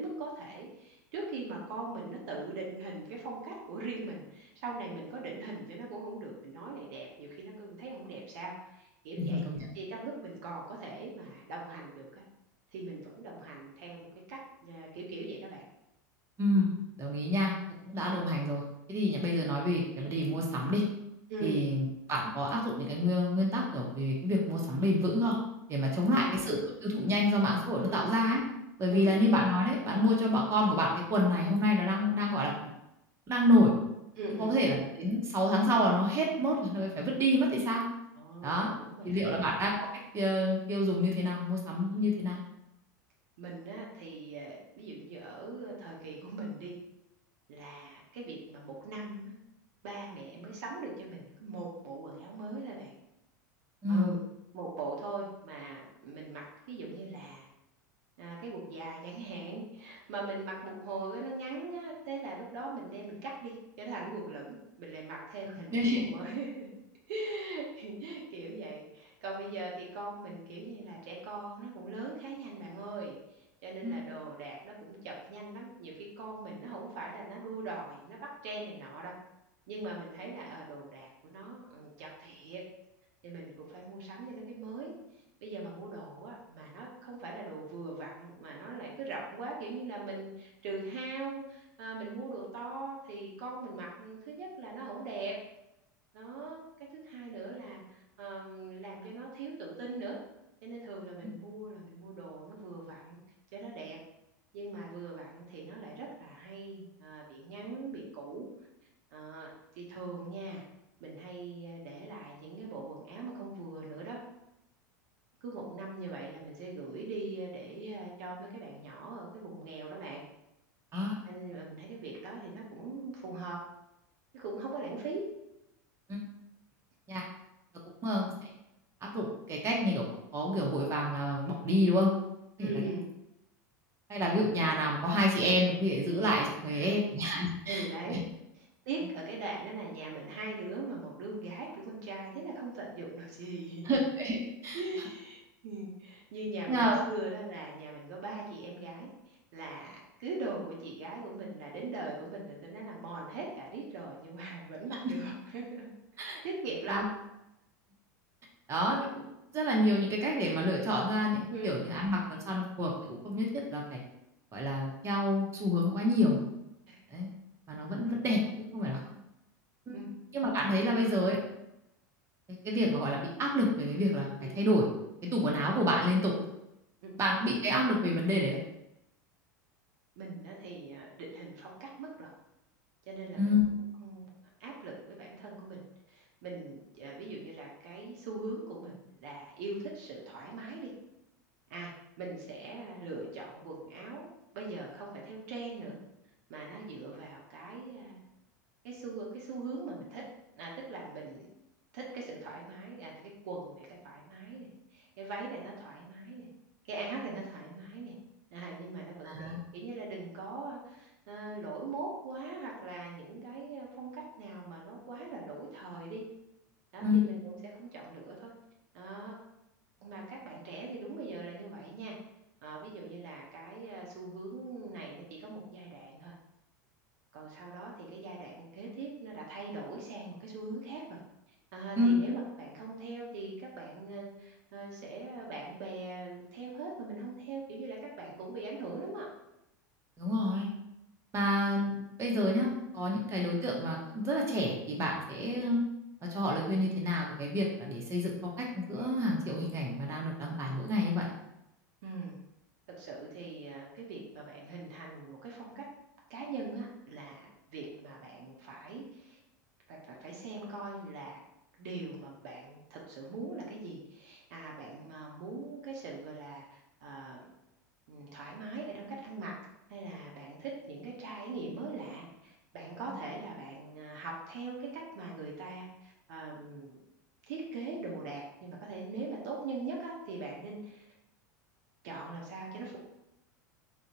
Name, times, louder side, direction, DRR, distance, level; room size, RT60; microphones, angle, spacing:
voice 1, 0.0-9.4 9.7-12.2 12.7-15.6 21.3-21.6 25.9-26.5 27.9-28.1 28.9-29.2 34.2-34.6 38.2-39.4 43.4-46.8 47.5-49.3 49.8-52.9 53.9-54.2 54.5-57.5 58.2-66.7 67.1-79.1 79.7-82.6 83.2-84.9 85.4-95.4 96.1-96.6 96.9-100.2 100.6-103.2 103.5-104.0 104.5-108.5 109.1-110.6 111.0-114.2 115.4-120.2 121.2-123.6 124.3-125.2 132.6-133.0 136.7-137.1 137.7-138.2 138.9-144.0 144.7-145.4 145.6-157.1 161.5-161.7 166.9-167.0 169.9-170.1 174.4-174.5 177.0-177.1 180.2-182.3 183.1-183.6 184.0-184.3 184.6-190.9 191.7-195.9 196.5-198.2 198.8-200.2 200.6-201.5 201.9-206.5 206.9-208.1 208.5-216.2 216.9-218.5 218.9-219.3 220.0-222.2 222.6-226.3 227.3-231.2 231.7-239.3 252.0-252.4 252.9-255.8 256.3-259.4 259.9-261.4 261.8-267.4 268.1-269.5 269.9-277.0 277.5-281.1 282.0-283.0, right 3 dB, 60° right, -2 dB, 0.7 m, -41 dB
voice 2, 9.2-9.6 16.4-17.5 17.8-18.6 18.9-20.8 21.4-25.4 25.7-28.4 28.8-32.5 33.3-33.7 34.4-37.8 38.4-38.7 39.0-39.9 40.1-42.4 53.8-54.1 65.7-66.0 73.8-73.9 120.9-121.2 126.1-126.2 127.1-127.2 128.0-128.3 129.0-130.0 130.3-132.1 132.6-132.7 134.1-137.8 138.1-138.2 143.9-144.8 146.7-147.0 156.2-156.4 156.9-157.0 158.7-164.0 164.5-166.4 167.1-167.3 167.7-168.4 168.7-169.0 169.9-170.0 170.3-171.4 172.5-174.9 175.2-176.3 177.2-178.6 183.4-183.6 209.2-209.6 217.0-217.2 232.0-232.1 240.2-240.7 241.3-245.8 246.3-251.3, left 1 dB, 25° right, -1 dB, 0.8 m, -29 dB
3.6 x 2.2 x 2.8 m, 0.87 s
figure-of-eight pair, 85°, 10 cm